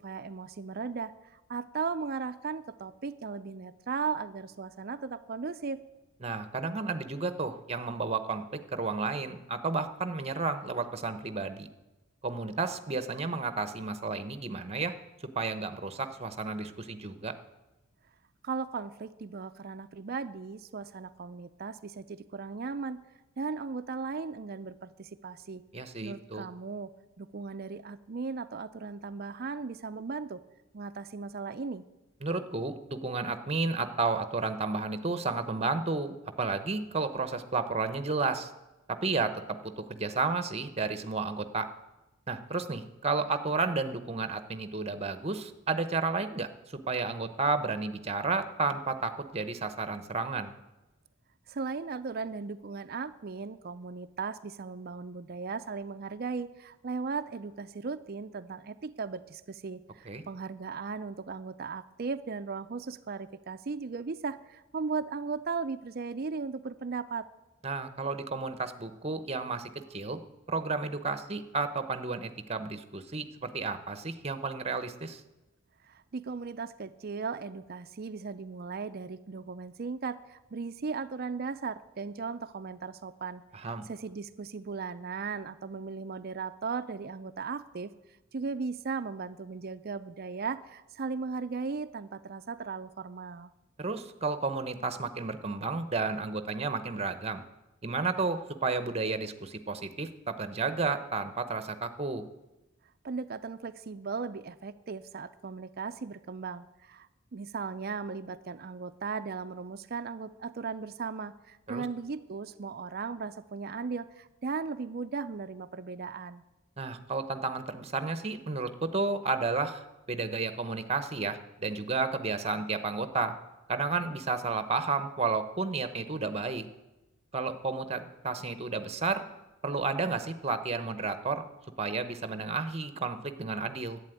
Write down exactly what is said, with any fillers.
supaya emosi mereda, atau mengarahkan ke topik yang lebih netral agar suasana tetap kondusif. Nah, kadang kan ada juga tuh yang membawa konflik ke ruang lain atau bahkan menyerang lewat pesan pribadi. Komunitas biasanya mengatasi masalah ini gimana ya, supaya nggak merusak suasana diskusi juga? Kalau konflik dibawa ke ranah pribadi, suasana komunitas bisa jadi kurang nyaman dan anggota lain enggan berpartisipasi. Ya sih, Menurut betul. kamu, dukungan dari admin atau aturan tambahan bisa membantu mengatasi masalah ini? Menurutku, dukungan admin atau aturan tambahan itu sangat membantu, apalagi kalau proses pelaporannya jelas. Tapi ya tetap butuh kerjasama sih dari semua anggota. Nah, terus nih, kalau aturan dan dukungan admin itu udah bagus, ada cara lain nggak supaya anggota berani bicara tanpa takut jadi sasaran serangan? Selain aturan dan dukungan admin, komunitas bisa membangun budaya saling menghargai lewat edukasi rutin tentang etika berdiskusi. Oke. Penghargaan untuk anggota aktif dan ruang khusus klarifikasi juga bisa membuat anggota lebih percaya diri untuk berpendapat. Nah, kalau di komunitas buku yang masih kecil, program edukasi atau panduan etika berdiskusi seperti apa sih yang paling realistis? Di komunitas kecil, edukasi bisa dimulai dari dokumen singkat berisi aturan dasar dan contoh komentar sopan. Paham? Sesi diskusi bulanan atau memilih moderator dari anggota aktif juga bisa membantu menjaga budaya saling menghargai tanpa terasa terlalu formal. Terus kalau komunitas makin berkembang dan anggotanya makin beragam, gimana tuh supaya budaya diskusi positif tetap terjaga tanpa terasa kaku? Pendekatan fleksibel lebih efektif saat komunikasi berkembang. Misalnya melibatkan anggota dalam merumuskan anggot- aturan bersama. Terus, Dengan begitu, semua orang merasa punya andil dan lebih mudah menerima perbedaan. nah kalau tantangan terbesarnya sih menurutku tuh adalah beda gaya komunikasi ya, dan juga kebiasaan tiap anggota. Kadang kan bisa salah paham walaupun niatnya itu udah baik. Kalau komunitasnya itu udah besar, perlu ada nggak sih pelatihan moderator supaya bisa menengahi konflik dengan adil?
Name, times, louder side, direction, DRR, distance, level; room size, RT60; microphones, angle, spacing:
voice 1, 0.0-5.8 18.4-23.0 23.4-25.6 26.0-26.9 27.2-30.4 30.7-31.8 51.5-67.3 75.9-83.4 83.9-87.9 88.3-93.5 103.0-116.4, right 5 dB, 50° right, 12 dB, 0.5 m, -37 dB
voice 2, 6.2-11.7 12.2-14.9 15.3-17.3 25.7-26.5 32.2-38.5 38.9-41.7 42.3-50.5 60.1-60.2 67.6-70.2 70.5-75.2 83.5-83.9 93.8-97.4 97.8-102.2 111.7-111.8 116.8-123.4 123.7-126.7 127.3-129.2 129.6-131.4 131.8-134.0, right 4 dB, 30° right, 11 dB, 0.9 m, -32 dB
11.5 x 8.4 x 9.1 m, 1.0 s
head